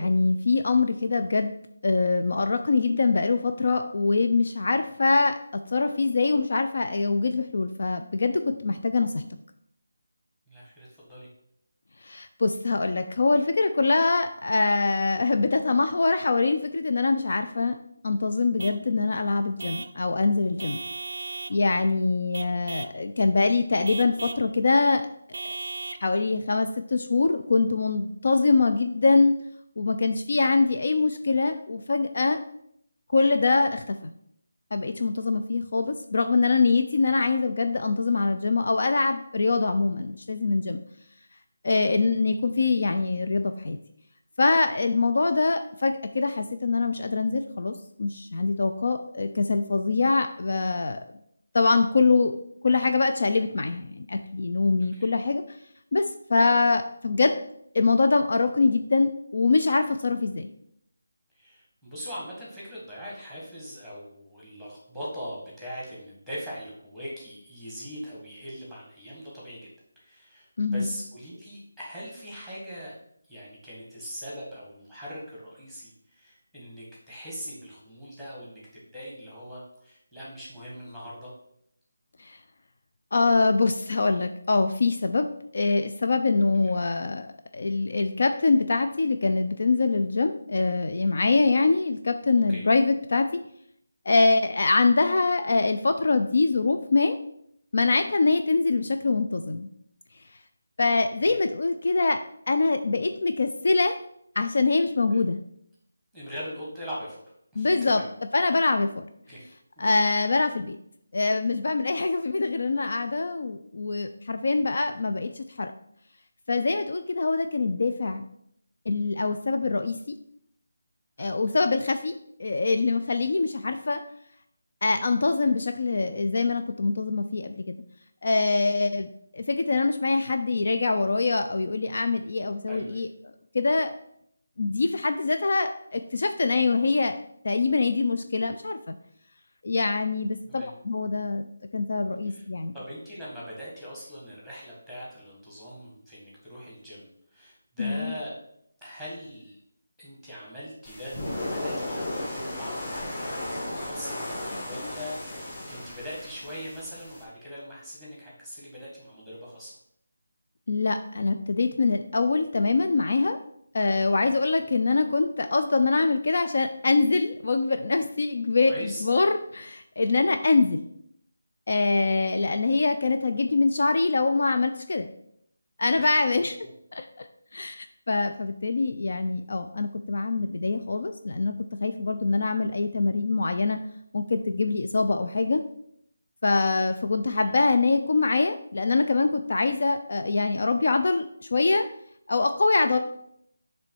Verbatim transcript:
يعني في أمر كده بجد آآ مأرّقني جدًا بقى له فترة، ومش عارفة أتصرّف فيه إزاي، ومش عارفة أوجد له حلول، فبجد كنت محتاجة نصيحتك. لا خير اتفضلي. بُص هاقول لك، هو الفكرة كلّها آآ بتتمحور حوالين فكرة إن أنا مش عارفة أنتظم بجد إن أنا ألعب الgym أو أنزل الgym. يعني آه، كان بقى لي تقريبًا فترة كده آآ حوالي خمس، ست شهور كنت منتظمة جدًا، وما كانش في عندي أي مشكلة، وفجأة كل ده اختفى، ما بقيتش منتظمة فيه خالص، برغم إن أنا نيّتي إن أنا عايزة بجد أنتظم على الgym أو ألعب رياضة عمومًا مش لازم الgym. آآ فاهمِك. إن يكون في يعني رياضة في حياتي. فالموضوع ده فجأة كده حسّيت إن أنا مش قادرة أنزل خلاص، مش عندي طاقة، آآ كسل فظيع، ب طبعًا كُلّه كل حاجة بقى اتشقلبت معاها، يعني أكلي، نومي، كل أكيد. حاجة. بس ف فبجد الموضوع ده مأرّقني جدًا ومش عارفة أتصرّف فيه إزاي. بُصّي، هو عامةً فكرة ضياع الحافز أو اللخبطة بتاعة إن الدافع اللي جواكِ يزيد أو يقل مع الأيام ده طبيعي جدًا. اهم. بس قولي لي هل في حاجة يعني كانت السبب أو المحرك الرئيسي إنِّك تحسي بالخمول ده أو إنِّك تبدئي اللي هو لأ مش مهم النهارده؟ آه بُص هاقول لك، آه في سبب، آآ السبب إنه تمام. آه ال الكابتن بتاعتي اللي كانت بتنزل الgym آآ ي معايا يعني الكابتن أوكي. الprivate بتاعتي، آآ عندها آآ الفترة دي ظروف ما منعتها إن هي تنزل بشكل منتظم. فزي ما تمام. تقول كده أنا بقيت مكسلة عشان هي مش موجودة. إن غاب القط العب يا فار. تمام. بالضبط، فأنا بالعب الفار. أوكي. مفهوم. آآ بالعب في البيت، آآ مش باعمل أي حاجة في البيت غير إن أنا قاعدة و وحرفيًا بقى ما بقيتش أتحرك. فزي ما تقول كده هو ده كان الدافع ال أو السبب الرئيسي آآ فاهمِك. والسبب الخفي آآ اللي مخلّيني مش عارفة أ أنتظم بشكل زي ما أنا كنت منتظمة فيه قبل كده. آآ فكرة إن أنا مش معايا حد يراجع ورايا أو يقول لي أعمل إيه أو أسوي أيوه، أيوه. إيه كده، دي في حد ذاتها اكتشفت إن أيوه هي تقريبًا هي دي المشكلة، مش عارفة. يعني بس طبعًا تمام. هو ده ده كان سبب رئيسي يعني. طب أنتِ لمّا بدأتِ أصلًا الرحلة بتاعة الانتظام في إنِّك تروحي الgym ده اهم. هل أنتِ عملتِ ده بدأتِ من أول يوم بعد ما الكابتن الخاص بيكِ، والّا أنتِ بدأتِ شوية مثلًا وبعد كده لمّا حسيتِ إنِّك هتكسلي بدأتِ مع مدربة خاصة؟ لأ، أنا ابتديت من الأول تمامًا معاها، آآ وعايزة أقول لك إن أنا كنت قاصدة إن أنا أعمل كده عشان أنزل وأجبر نفسي إجبا كويس. إجبار إن أنا أنزل، آآ لأن هي كانت هتجيبني من شعري لو ما عملتش كده. أنا بقى مفهوم. ف فبالتالي يعني آه، أنا كنت معاها من البداية خالص، لأن أنا كنت خايفة برضه إن أنا أعمل أي تمارين معيّنة ممكن تجيب لي إصابة أو حاجة. ف فكنت أوكي. حاباها إن هي تكون معايا، لإن أنا كمان كنت عايزة أ يعني أربّي عضل شوية أو أقوي عضل.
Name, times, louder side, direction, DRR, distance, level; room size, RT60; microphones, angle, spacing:
voice 1, 0.0-1.5 1.8-5.3 5.7-9.2 12.0-17.8 18.0-20.8 21.5-25.0 26.0-29.4 29.8-32.4 33.1-34.1 34.7-40.8 41.6-43.8 44.4-51.0 51.5-52.3 52.6-55.4 55.9-56.0 56.3-57.3 57.7-60.5 70.6-70.9 82.2-82.4 83.1-85.3 85.5-93.3 94.1-97.2 97.7-99.7 100.8-102.2 102.5-104.0 104.4-105.4 107.6-108.0 108.3-109.1 109.8-110.8 111.1-115.7 116.5-118.2 118.9-120.1 121.2-124.0 124.8-127.8 128.2-133.1 133.5-133.9 134.6-137.1 137.4-139.0 139.6-142.8 147.8-148.1 160.7-163.4 163.7-170.8 171.7-175.1 175.8-176.6 176.9-177.1 177.5-181.5 181.8-183.8 184.1-185.6 186.4-191.2 191.5-191.9 192.3-193.0, left 3 dB, 50° left, 7 dB, 0.3 m, -24 dB
voice 2, 10.5-11.3 21.6-21.9 33.3-33.4 41.7-41.9 54.9-55.1 61.3-69.6 69.9-72.9 73.3-81.3 86.5-86.7 92.5-92.7 101.2-101.4 105.1-105.2 106.1-107.2 107.5-108.0 109.3-109.9 121.2-121.4 132.7-133.0 140.4-140.7 142.2-142.5 142.7-148.3 148.8-149.6 150.0-153.4 153.7-159.8 164.1-164.7 168.7-169.0 176.0-176.1 176.6-176.7 187.4-187.5, equal, 5° left, -6 dB, 1.4 m, -41 dB
Vehicle horn car horn honking / Truck, 18.6-18.9 19.6-20.0 20.6-21.6 22.3-23.0 23.8-24.5 25.3-26.1, right 3 dB, 50° right, 0.4 m, -36 dB
sound 1, 150.8-157.2, left 1 dB, 25° left, 1.3 m, -35 dB
6.8 x 3.2 x 4.5 m, 0.72 s
figure-of-eight pair, 175°, 0 cm